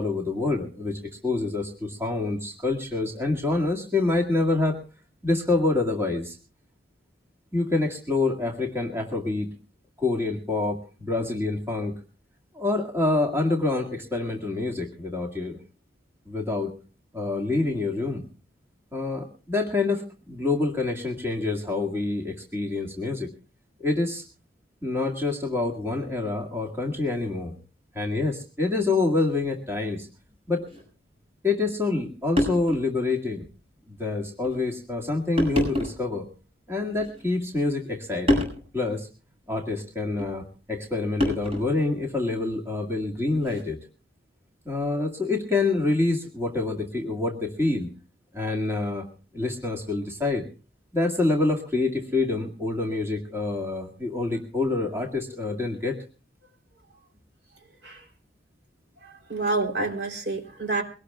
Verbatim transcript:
over the world, which exposes us to sounds, cultures, and genres we might never have discovered otherwise. You can explore African Afrobeat, Korean pop, Brazilian funk, or uh, underground experimental music without you, without uh, leaving your room. Uh, that kind of global connection changes how we experience music. It is not just about one era or country anymore. And yes, it is overwhelming at times, but it is so also liberating. There's always uh, something new to discover, and that keeps music exciting. Plus, artists can uh, experiment without worrying if a label uh, will greenlight it. Uh, so it can release whatever they feel, what they feel, and uh, listeners will decide. That's the level of creative freedom older music, uh, older, older artists uh, didn't get. Wow, I must say that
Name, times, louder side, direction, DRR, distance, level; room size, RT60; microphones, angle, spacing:
voice 1, 0.0-4.8 5.2-6.4 7.5-9.5 10.0-11.9 12.6-15.6 16.3-16.7 17.1-18.2 18.9-23.3 23.8-24.2 24.8-27.5 27.9-30.1 30.5-30.7 31.4-33.5 33.9-36.3 36.7-38.4 38.7-39.1 39.5-43.8 44.7-47.9 48.3-49.1 49.3-50.5 50.9-56.0, left 3 dB, 15° right, 0 dB, 2.1 m, -26 dB
sound 1, 30.7-30.8 31.9-32.0 32.4-32.9 33.4-33.5 34.4-34.6 35.4-36.1 36.9-37.6 38.3-38.6 40.2-40.4 41.2-41.8 43.4-43.6, left 1 dB, 35° right, 7.4 m, -26 dB
voice 2, 59.0-60.8, right 3 dB, 60° right, 3 dB, 3.4 m, -28 dB
23.0 x 18.0 x 2.4 m, 0.37 s
head